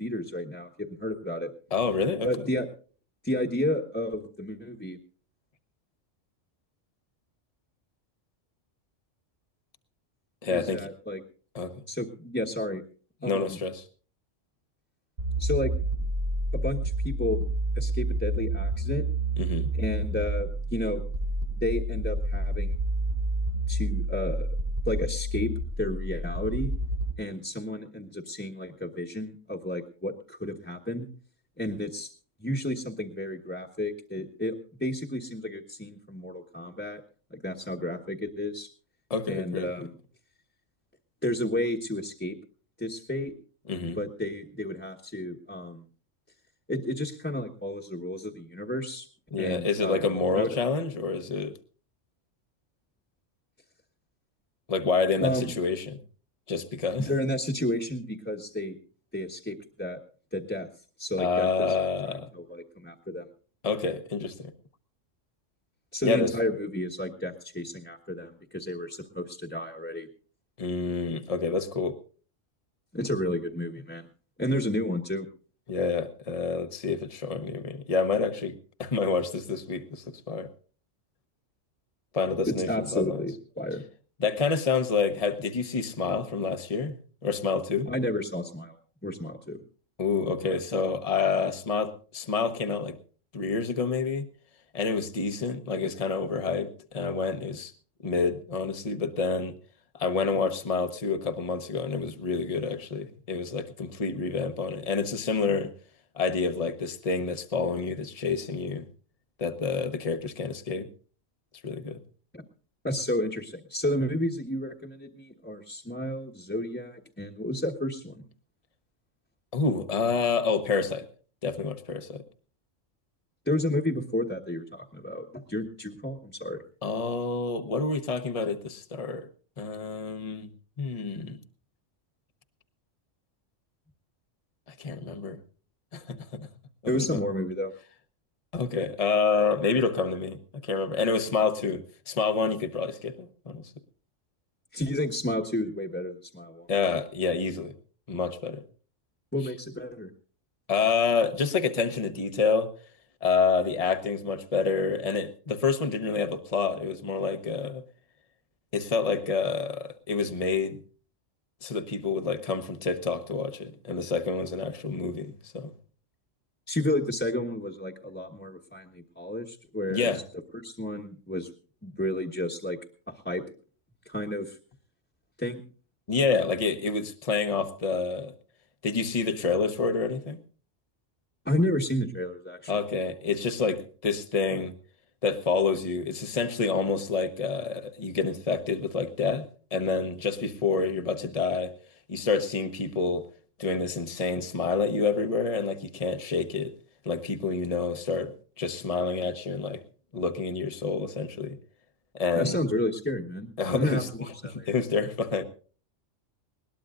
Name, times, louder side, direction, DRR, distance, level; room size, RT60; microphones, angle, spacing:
voice 1, 0.0-1.5 2.2-2.7 3.2-5.0 10.5-11.2 11.9-12.8 13.2-13.6 15.4-15.7 16.5-17.4 17.8-19.1 19.7-21.0 21.6-22.7 23.7-24.6 24.8-25.5 25.8-26.7 27.2-31.1 31.6-32.1 32.4-34.5 34.8-37.0 37.3-38.7 39.3-40.0 41.2-42.4 42.8-43.4 43.9-45.8 46.7-49.1 49.4-50.6 55.2-55.5 57.0-58.8 59.1-60.0 60.3-60.7 61.0-61.7 62.3-63.3 65.9-70.1 72.9-74.1 74.4-75.3 82.4-83.8 87.9-88.8 89.0-89.6 112.3-112.4 112.8-118.2 123.4-126.6 136.9-137.7 144.7-146.7 149.3-150.1 166.7-170.2 170.6-171.5 171.8-172.8 173.1-173.4 174.0-174.6 175.4-175.6 181.4-182.8 202.4-204.7, left 1 dB, 10° left, -2 dB, 1.2 m, -31 dB
voice 2, 1.7-2.5 10.4-10.8 11.5-11.7 13.3-13.8 19.4-19.7 39.1-39.7 43.7-44.0 49.3-51.5 54.7-56.0 56.5-57.1 61.2-62.3 63.6-64.5 66.0-66.3 70.6-72.0 75.7-80.5 82.1-83.2 84.2-87.9 90.0-93.0 93.3-94.2 94.7-97.7 98.0-99.5 100.0-105.7 106.2-108.9 109.4-110.9 111.6-112.0 119.5-121.0 121.4-122.2 126.8-129.3 129.6-130.5 130.8-131.4 134.8-135.4 135.9-136.5 136.9-137.2 138.5-140.4 140.6-143.6 146.7-147.7 148.1-148.6 150.7-152.7 153.2-157.8 158.7-160.8 161.6-165.7 169.9-170.2 176.1-178.3 178.8-180.4 182.7-184.7 185.2-189.4 189.7-191.7 192.1-193.2 193.6-196.7 197.0-198.3 198.6-199.8 200.1-201.6 202.1-202.6 203.6-204.1 204.5-205.4, left 5 dB, 30° left, 10 dB, 1.1 m, -28 dB
sound 1, 15.2-27.1, right 1 dB, 75° right, 5.2 m, -29 dB
21.0 x 19.0 x 2.5 m, 0.39 s
omnidirectional pair, 1.3 m